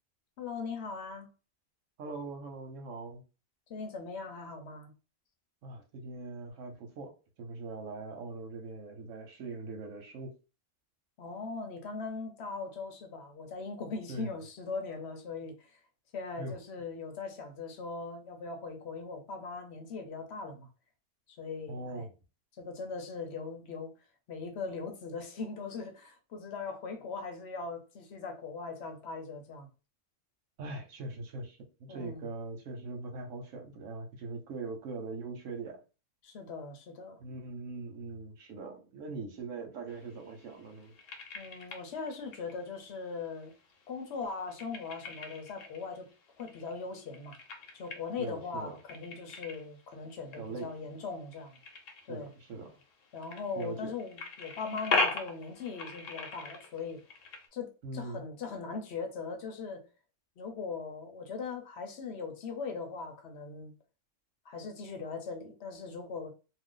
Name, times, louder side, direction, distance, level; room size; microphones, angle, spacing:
voice 1, 0.4-1.3 3.7-4.9 11.2-15.8 16.1-20.7 21.3-22.0 22.6-23.9 24.3-29.7 31.9-32.3 36.2-37.2 41.3-43.5 43.9-46.1 46.4-47.4 47.7-51.6 52.1-52.3 53.1-57.0 57.5-59.8 60.4-63.7 64.5-66.3, left 4 dB, 65° left, 0.9 m, -40 dB
voice 2, 2.0-3.2 5.6-7.1 7.4-10.3 14.1-14.3 16.4-16.6 21.7-22.1 30.6-35.8 37.2-40.9 48.2-48.8 50.4-50.7 52.1-52.7 53.6-53.9 57.8-58.2, right 3 dB, 80° right, 1.1 m, -41 dB
sound 1, 39.9-57.5, left 3 dB, 85° left, 1.1 m, -40 dB
2.5 x 2.3 x 3.7 m
omnidirectional pair, 1.3 m